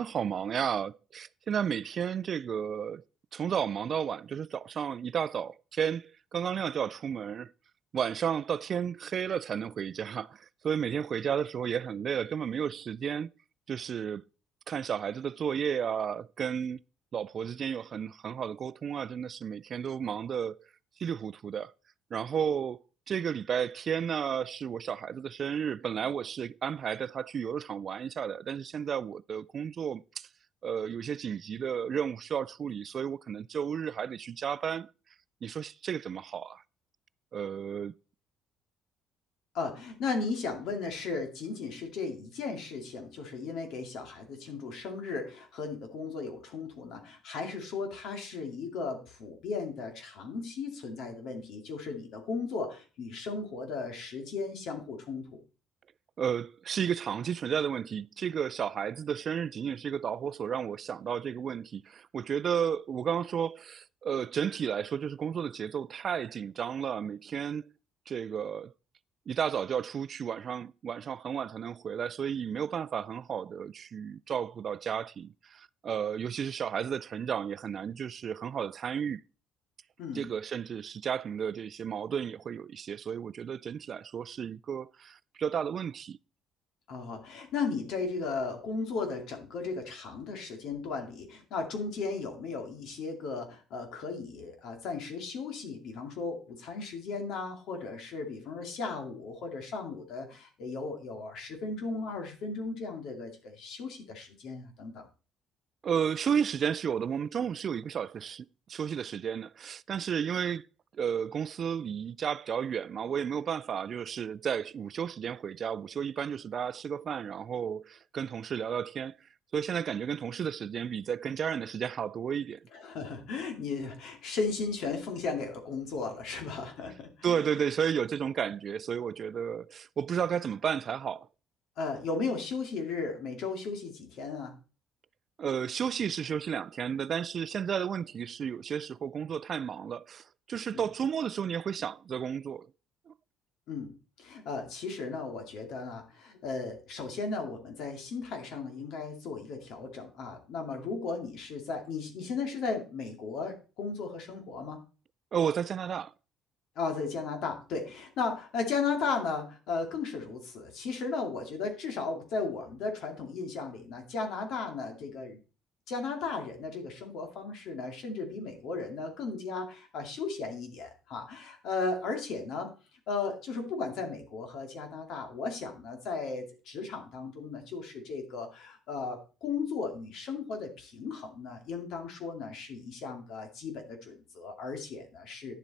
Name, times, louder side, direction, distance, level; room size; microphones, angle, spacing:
voice 1, 0.0-3.0 3.3-7.5 7.9-13.3 13.7-14.2 14.7-16.8 17.1-20.6 21.0-21.7 22.1-22.8 23.1-30.3 30.6-34.9 35.4-36.6 37.3-38.0 56.2-67.7 68.1-68.7 69.3-79.2 80.1-86.2 105.8-110.6 111.0-119.2 119.5-122.6 127.2-131.3 135.4-142.7 143.1-143.2 155.3-156.1, right 8 dB, 45° right, 0.3 m, -33 dB
voice 2, 39.5-55.4 80.0-80.3 86.9-105.0 122.8-127.4 131.8-134.6 140.7-140.8 143.7-154.8 156.8-165.4 165.9-172.7 173.1-185.5, left 4 dB, 70° left, 2.4 m, -36 dB
10.0 x 7.3 x 4.1 m
cardioid pair, 115°, 0 cm